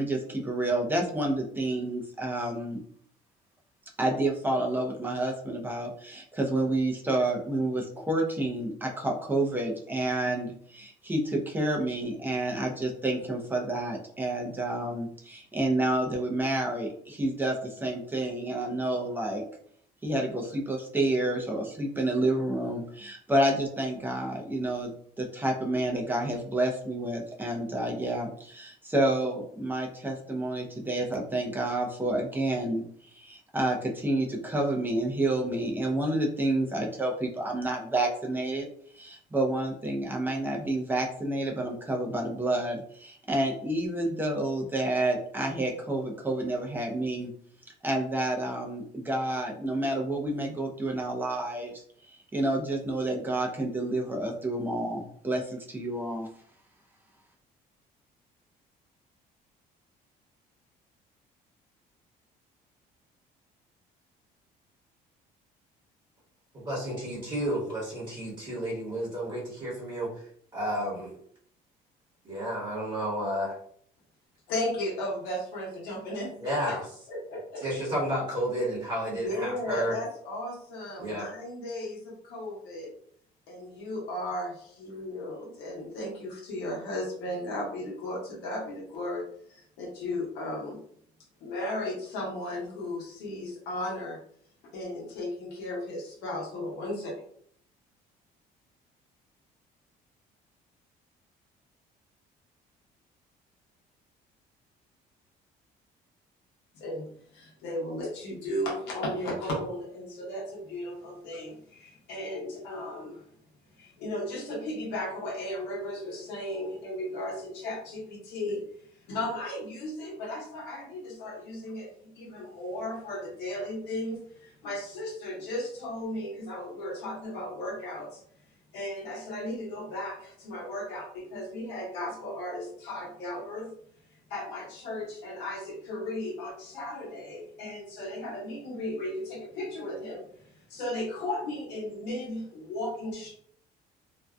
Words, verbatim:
Just keep it real. That's one of the things um, I did fall in love with my husband about, because when we started, when we was courting, I caught COVID, and he took care of me, and I just thank him for that. And um, and now that we're married, he does the same thing, and I know, like, he had to go sleep upstairs or sleep in the living room, but I just thank God, you know, the type of man that God has blessed me with, and uh, yeah. So my testimony today is I thank God for, again, uh, continue to cover me and heal me. And one of the things I tell people, I'm not vaccinated, but one thing, I might not be vaccinated, but I'm covered by the blood. And even though that I had COVID, COVID never had me, and that um, God, no matter what we may go through in our lives, you know, just know that God can deliver us through them all. Blessings to you all. Blessing to you too. Blessing to you too, Lady Wisdom. Great to hear from you. Um, yeah, I don't know. Uh, Thank you, oh, best friend, for jumping in. Yeah. Yeah, she was talking about COVID and how I didn't yeah, have her. That's awesome. Yeah. Nine days of COVID, and you are healed. And thank you to your husband. God be the glory. To God be the glory that you um, married someone who sees honor in taking care of his spouse. Hold on one second. And they will let you do on your own. And so that's a beautiful thing. And, um, you know, just to piggyback on what A M Rivers was saying in regards to Chat G P T, um, I use it, but I start I need to start using it even more for the daily things. My sister just told me, because I was, we were talking about workouts, and I said I need to go back to my workout because we had gospel artist Todd Galbraith at my church and Isaac Curry on Saturday, and so they had a meet and greet where you could take a picture with him. So they caught me in mid walking.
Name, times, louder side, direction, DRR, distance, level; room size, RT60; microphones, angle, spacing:
voice 1, 0.0-2.8 4.0-19.4 20.0-38.7 38.9-47.3 47.8-56.3, right 1 dB, 10° right, 0 dB, 0.5 m, -29 dB
voice 2, 66.5-70.2 70.5-71.1 72.2-73.6 76.4-76.8 77.6-79.9 81.0-81.3, equal, 25° right, -6 dB, 1.0 m, -31 dB
voice 3, 74.5-76.8 77.1-77.7 79.1-82.9 83.5-90.8 91.4-94.2 94.7-97.1 106.7-113.2 113.8-118.6 119.1-128.2 128.7-133.7 134.3-140.3 140.5-143.3, left 1 dB, 90° left, -3 dB, 0.8 m, -35 dB
2.6 x 2.2 x 2.2 m, 0.63 s
cardioid pair, 110°, 17 cm